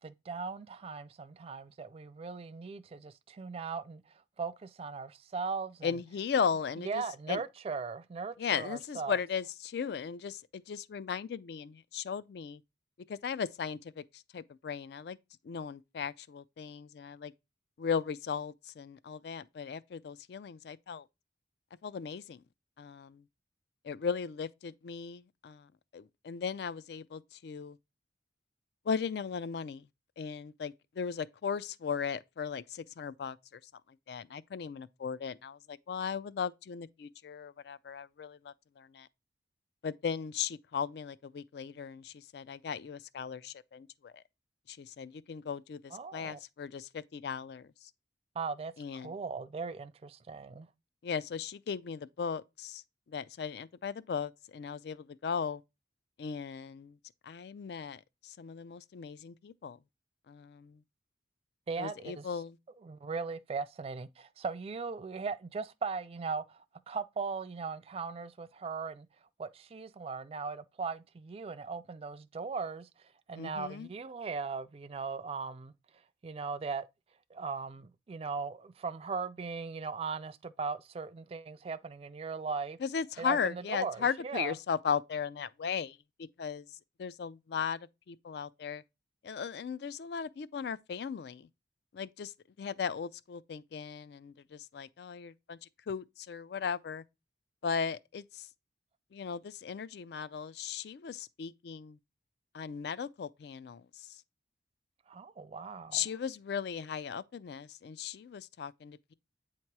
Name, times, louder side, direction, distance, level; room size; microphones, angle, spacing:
voice 1, 0.0-4.0 4.4-5.9 6.8-9.2 45.9-46.4 48.4-50.7 61.7-62.3 62.8-69.1 69.4-72.9 73.3-75.7 76.2-76.9 77.3-82.8 83.2-84.5 105.1-106.0, right 4 dB, 30° right, 0.3 m, -38 dB
voice 2, 5.8-7.4 8.4-12.6 13.1-15.2 15.4-17.3 17.8-21.1 21.8-22.4 22.8-23.2 23.8-27.8 28.9-29.9 30.2-33.6 34.1-39.1 39.8-44.2 44.7-47.9 48.8-49.1 51.0-52.8 53.1-55.6 56.2-57.0 57.2-59.8 60.3-60.8 61.8-62.6 73.4-73.9 82.8-86.7 87.0-88.8 89.2-91.5 91.9-92.3 92.6-97.0 97.6-98.5 99.1-102.0 102.5-104.2 105.9-109.1, left 6 dB, 60° left, 0.3 m, -37 dB
8.6 x 2.9 x 4.6 m
head